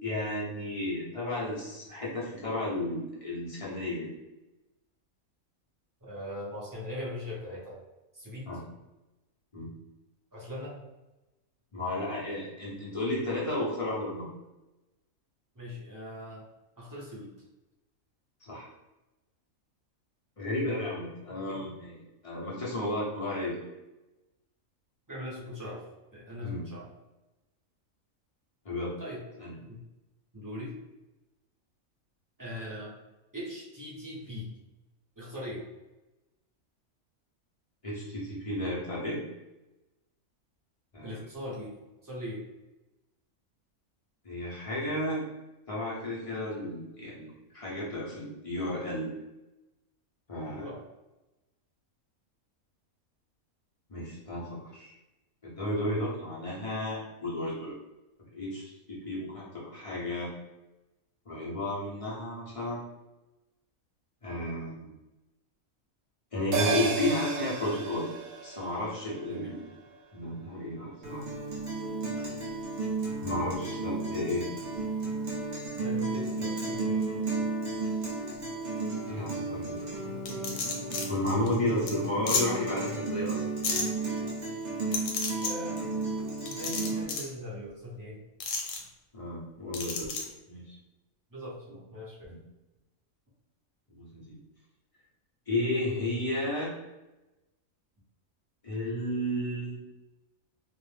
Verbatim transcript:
يعني تبع الس- حتة في تبع ال- الإسكندرية. آه، ما هو اسكندريه مفيش غير ثلاثه: سويت، اه. مم. غسلنا. ما لا إيه، انت انت قول لي التلاتة واختار واحدة منهم. ماشي، آه اختار السويت. صح. غريبة أوي عامة، أنا ما يعني أنا ما اكتشفت الموضوع الموضوع غريب أوي. انا لازم كنت اعرف، انا لازم مم. كنت اعرف. طب يلا. طيب، ثانية. دوري. آه اتش تي تي بي، اختار ايه؟ اتش تي تي بي ده بتاع إيه؟ آه، الاختصار ايه؟ اختصار ليه؟ هي حاجة تبع كده كده ال- يعني حاجة بتبقى في اليو ار ال. ف ايوه. ماشي تعال نفكر. الدبليو دبليو دوت معناها وورلد وايد ويب. اتش تي تي بي ممكن تبقى حاجة قريبة منها مثلا. آه يعني ال اتش تي تي بي حاسس إن هي بروتوكول، بس ما أعرفش ال تمام. ال بعدها إيه بقى الصراحة. ما أعرفش لا هي إيه. إيه هفكر فيها والمعلومة دي، بس الموضوع ده الواحد يبقى عارفها إزاي أصلا. اختصار ايه؟ اه وورلد وايد ويب. ماشي. بالظبط، ما عرفتش فاهم. بص يا سيدي، ايه هي ال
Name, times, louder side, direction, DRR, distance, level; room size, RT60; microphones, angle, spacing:
voice 1, 0.0-4.1 8.5-8.6 9.5-9.7 11.7-14.3 18.4-18.7 20.4-23.6 26.4-26.6 28.6-28.9 29.4-29.5 37.8-39.2 40.9-41.2 44.2-45.2 45.7-49.1 50.3-50.7 53.9-54.9 55.4-57.7 58.2-60.3 61.3-62.9 64.2-64.9 66.3-68.1 68.4-69.7 70.1-71.3 73.2-74.5 79.1-79.8 81.1-83.4 89.1-90.1 90.5-90.8 92.2-92.4 93.9-94.4 95.5-96.7 98.6-99.8, left 1 dB, 35° left, -7 dB, 0.5 m, -33 dB
voice 2, 6.0-7.7 8.1-8.6 10.3-10.8 15.5-16.4 16.8-17.4 21.3-21.7 22.5-22.7 25.1-26.9 29.0-29.2 29.7-29.8 30.3-30.8 32.4-32.9 33.3-34.5 35.2-35.7 41.0-42.4 50.4-50.8 69.3-69.5 75.8-77.5 81.5-82.0 85.4-85.8 86.4-88.2 91.3-92.3, left 1 dB, 25° right, -7 dB, 0.5 m, -40 dB
sound 1, 66.5-71.2 71.6-71.7, right 4 dB, 75° right, 1.0 m, -35 dB
Guitar, 71.0-87.0, right 3 dB, 50° right, 0.8 m, -33 dB
sound 2, 80.3-81.1 81.5-81.6 81.9-82.0 82.3-82.4 83.6-83.8 84.9-85.5 86.5-87.3 88.4-88.8 89.7-90.2, left 4 dB, 80° left, 1.0 m, -31 dB
2.5 x 2.0 x 3.2 m, 1.0 s
omnidirectional pair, 1.5 m